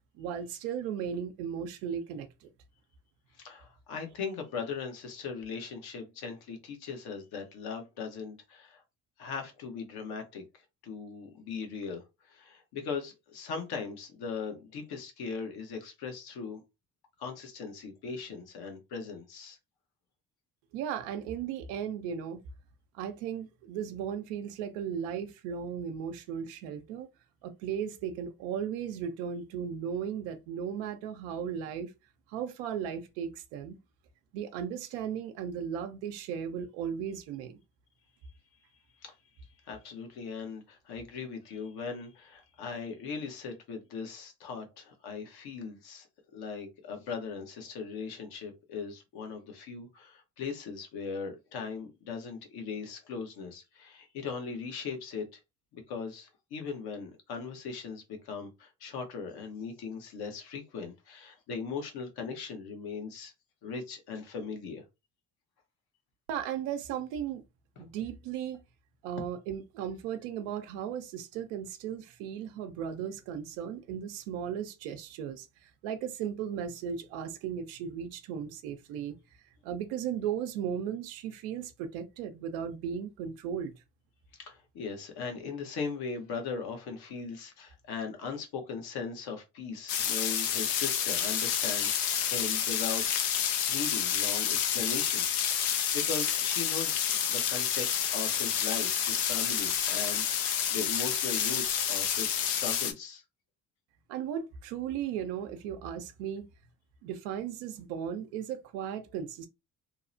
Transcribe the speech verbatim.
while still remaining emotionally connected. I think a brother and sister relationship gently teaches us that love doesn't have to be dramatic to be real, because sometimes the deepest care is expressed through consistency, patience, and presence. Yeah, and in the end, you know, I think this bond feels like a lifelong emotional shelter, a place they can always return to, knowing that no matter how life, how far life takes them, the understanding and the love they share will always remain. Absolutely, and I agree with you. When I really sit with this thought, I feels like a brother and sister relationship is one of the few places where time doesn't erase closeness. It only reshapes it, because even when conversations become shorter and meetings less frequent, the emotional connection remains rich and familiar. Yeah, and there's something deeply uh, im- comforting about how a sister can still feel her brother's concern in the smallest gestures, like a simple message asking if she reached home safely. Uh, because in those moments, she feels protected without being controlled. Yes, and in the same way, brother often feels an unspoken sense of peace knowing his sister understands him without needing long explanations, because she knows the context of his life, his family, and the emotional roots of his struggles. And what truly, you know, if you ask me, defines this bond is a quiet consistency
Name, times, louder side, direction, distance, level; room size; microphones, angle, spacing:
voice 1, 0.1-2.5 20.7-22.4 22.9-27.1 27.4-31.9 32.3-33.8 34.3-37.6 66.3-67.4 67.8-68.6 69.0-79.2 79.6-83.7 104.1-106.5 107.0-109.5, right 8 dB, 90° right, 0.5 m, -36 dB
voice 2, 3.3-8.8 9.2-16.6 17.2-19.6 39.0-39.2 39.6-46.1 46.3-55.4 55.7-63.3 63.6-64.8 84.3-93.0 93.7-103.2, left 5 dB, 70° left, 1.0 m, -39 dB
sound 1, 89.9-102.9, left 9 dB, 90° left, 0.5 m, -29 dB
2.8 x 2.0 x 2.5 m
supercardioid pair, 65°, 40 cm